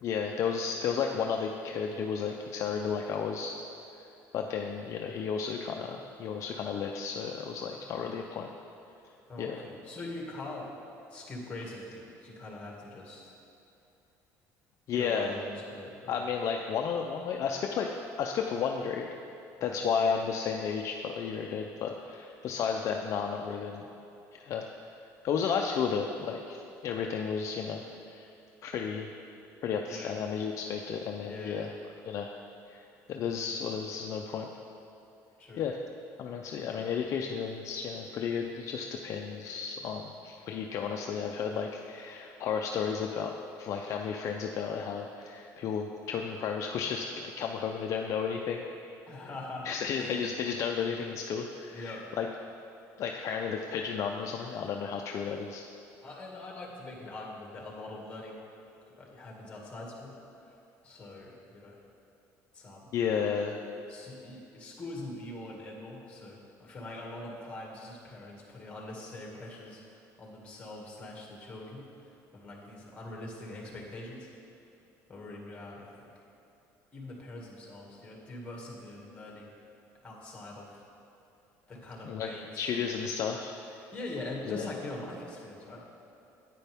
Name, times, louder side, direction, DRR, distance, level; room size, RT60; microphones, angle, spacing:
voice 1, 0.0-3.5 4.3-8.5 9.4-9.6 14.9-15.4 16.1-17.9 18.2-19.1 19.6-23.9 24.3-24.6 25.2-28.3 28.6-29.1 29.6-31.7 32.1-32.3 32.7-32.8 33.1-34.5 35.6-35.8 36.2-43.3 43.6-48.6 49.6-52.3 53.0-55.6 62.9-63.6 82.0-82.3 82.6-83.6 84.5-84.7, left 6 dB, 50° left, 2 dB, 0.5 m, -33 dB
voice 2, 9.3-10.8 11.1-13.3 15.0-16.2 19.6-19.8 29.9-30.2 31.2-31.7 33.3-33.6 35.4-35.6 49.1-49.7 50.0-50.3 51.7-52.1 56.0-58.4 58.8-60.5 60.8-61.8 62.5-62.8 63.9-74.3 75.1-76.1 76.9-79.5 80.0-80.8 81.7-83.3 83.9-85.8, left 2 dB, 20° left, -2 dB, 2.1 m, -43 dB
10.0 x 9.1 x 3.5 m, 2.9 s
cardioid pair, 130°, 7 cm